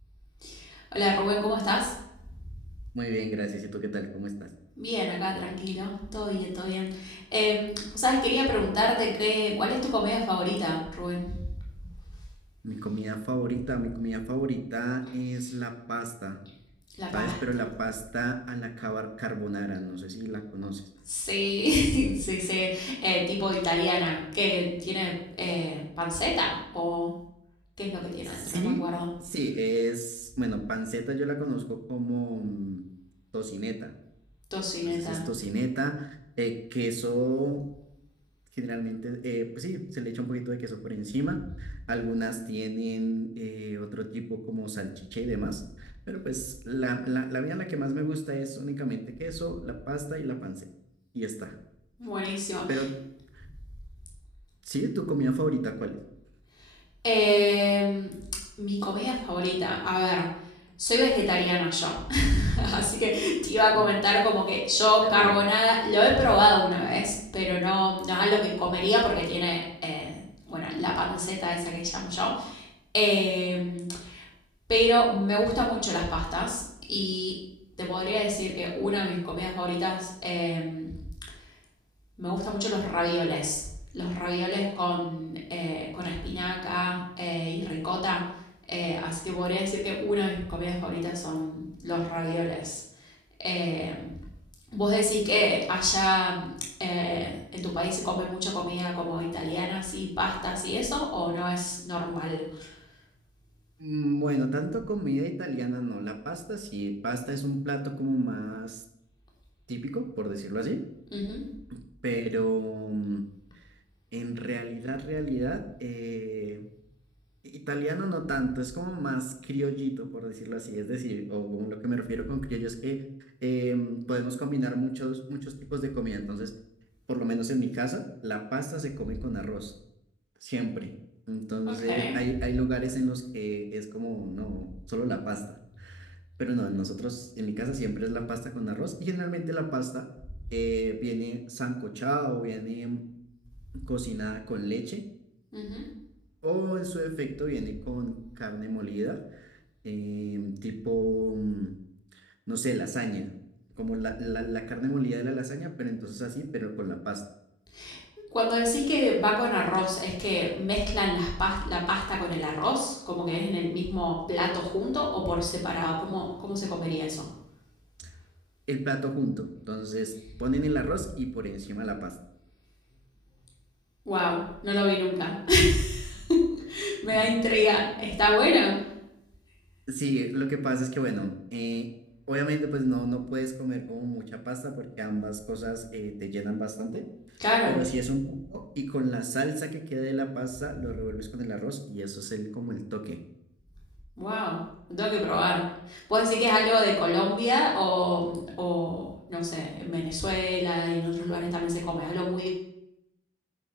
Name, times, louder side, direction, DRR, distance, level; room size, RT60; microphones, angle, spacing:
voice 1, 0.4-1.9 4.8-11.3 17.0-17.4 21.1-27.1 27.8-29.1 34.5-35.2 52.0-52.8 57.0-58.2 58.6-60.3 60.8-72.7 72.9-74.3 74.7-76.6 76.9-77.4 77.8-80.9 82.2-83.6 83.9-88.2 88.7-93.1 93.4-94.1 94.7-96.5 96.8-102.7 111.1-111.4 131.7-132.2 145.5-145.9 157.7-158.0 158.3-167.3 174.0-178.8 187.4-187.8 194.2-194.6 194.9-202.5, left 1 dB, 25° left, -1 dB, 3.3 m, -27 dB
voice 2, 2.9-4.5 12.6-16.4 17.1-20.8 28.5-28.9 29.3-32.8 33.3-33.9 34.8-37.6 38.6-50.6 51.1-51.5 52.3-52.4 52.7-53.0 54.7-55.9 63.7-63.9 65.0-65.3 103.8-108.8 109.7-110.8 111.7-113.2 114.1-116.6 117.4-123.0 123.4-126.5 127.1-129.7 130.4-130.9 131.3-140.1 140.5-143.0 143.7-145.0 146.4-149.5 149.8-151.7 152.5-153.3 153.8-157.2 168.0-168.1 168.7-170.1 170.4-172.1 177.1-177.3 179.9-181.9 182.3-187.1 187.7-193.2, right 2 dB, 70° right, 8 dB, 1.4 m, -31 dB
9.7 x 9.7 x 6.0 m, 0.76 s
head